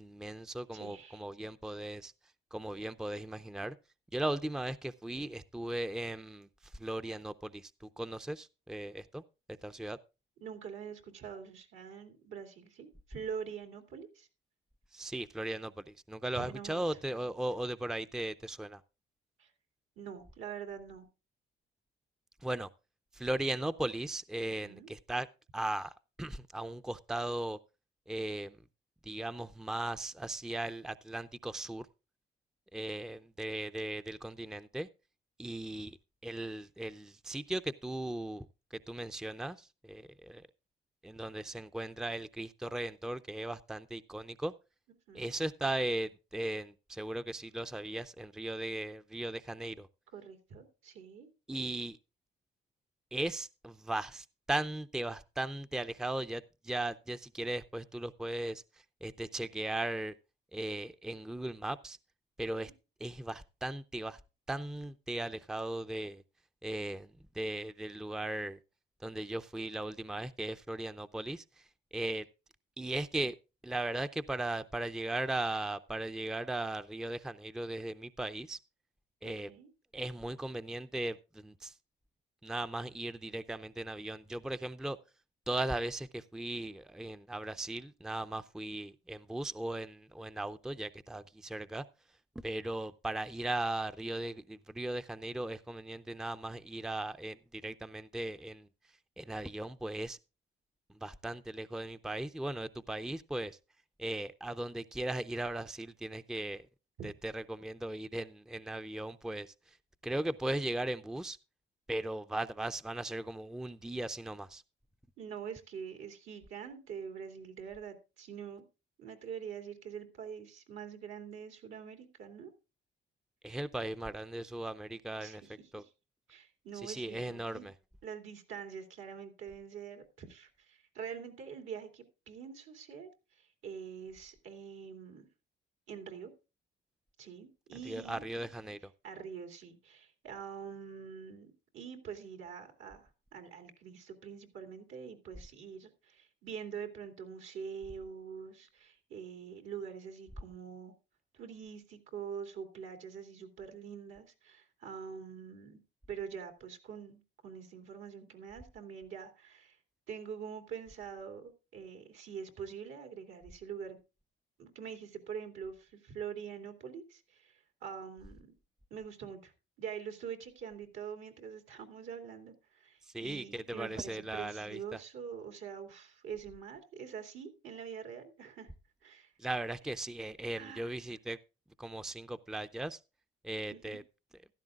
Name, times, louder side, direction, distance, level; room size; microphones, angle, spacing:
voice 1, 0.0-2.1 2.5-3.8 4.1-6.5 6.7-9.2 9.6-10.0 14.9-18.8 22.4-22.7 23.1-25.3 25.5-27.6 28.1-28.6 29.0-31.9 32.7-34.9 35.4-36.0 36.2-38.5 38.7-40.5 41.0-44.5 45.1-49.9 51.5-52.0 53.1-58.6 59.0-60.1 60.5-62.0 62.4-62.7 63.0-64.2 64.5-66.2 66.6-68.6 69.0-71.6 71.9-72.3 72.8-73.4 73.6-78.6 79.2-79.5 79.9-81.7 82.4-85.0 85.5-91.8 92.4-98.7 99.2-100.2 101.0-103.6 104.0-106.7 107.0-109.8 110.0-111.4 111.9-114.6 123.4-125.4 125.7-125.8 126.8-127.7 137.9-138.8 173.1-175.0 179.4-181.4 181.8-183.0 183.4-184.0, right 1 dB, 5° right, 0.5 m, -37 dB
voice 2, 0.7-1.2 10.4-14.3 16.3-16.8 19.4-19.5 20.0-21.1 24.4-24.9 45.1-45.3 50.1-51.3 62.6-62.7 79.2-79.7 107.0-107.1 115.2-118.6 119.0-122.5 125.2-125.5 125.8-125.9 126.3-127.7 128.0-133.1 133.4-135.3 135.9-136.3 137.2-138.2 139.0-150.9 151.3-155.8 156.1-159.8 160.1-164.0 164.6-168.5 168.9-169.5 169.8-178.7 179.0-179.3 180.6-180.9 183.7-184.0, right 7 dB, 80° right, 2.7 m, -45 dB
14.5 x 12.5 x 2.4 m
cardioid pair, 90°, 20 cm